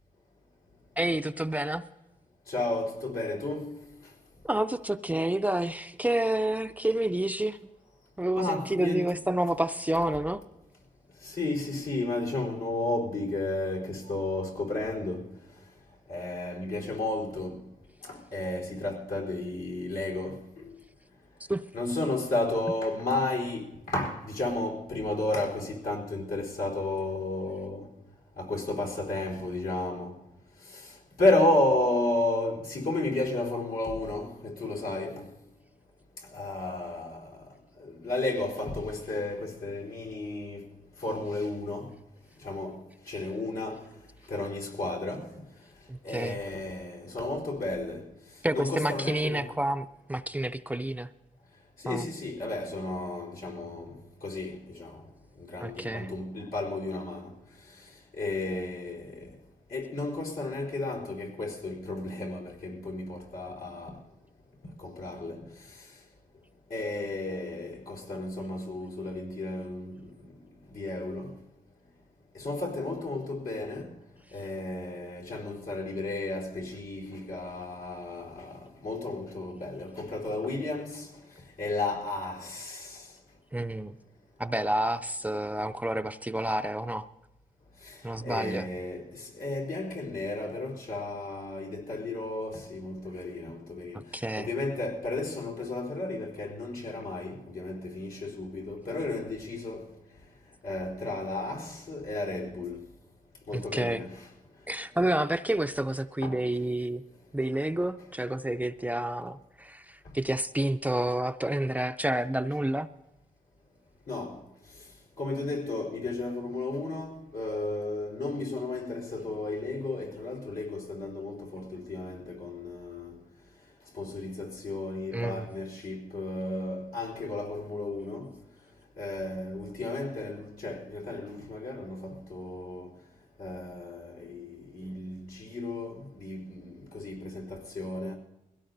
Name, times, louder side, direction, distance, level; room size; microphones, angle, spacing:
voice 1, 1.0-1.8 4.4-7.6 8.2-10.4 21.5-21.6 45.9-46.4 48.4-51.1 51.9-52.1 55.6-56.1 83.5-83.9 84.4-87.1 88.0-88.7 93.9-94.5 103.5-104.0 104.7-107.0 107.3-112.9 125.1-125.5, right 1 dB, 10° right, 0.4 m, -29 dB
voice 2, 2.5-3.8 8.3-9.2 11.2-15.2 16.1-17.6 18.0-20.7 21.7-27.9 28.4-30.1 30.7-35.3 36.3-37.4 37.8-40.6 41.0-41.9 42.4-42.8 43.1-43.8 44.3-45.3 46.0-48.1 48.5-49.5 51.8-53.9 54.2-55.0 55.4-57.3 58.2-59.3 59.7-64.0 64.8-65.4 66.7-70.0 70.7-71.3 72.3-74.0 74.3-81.1 81.6-83.1 87.8-94.0 94.4-99.9 100.6-102.8 103.5-104.3 106.2-106.4 114.1-114.4 115.2-123.2 123.9-128.3 129.0-132.9 133.4-138.2, left 2 dB, 85° left, 3.8 m, -33 dB
22.0 x 17.0 x 2.6 m
cardioid pair, 80°, 15 cm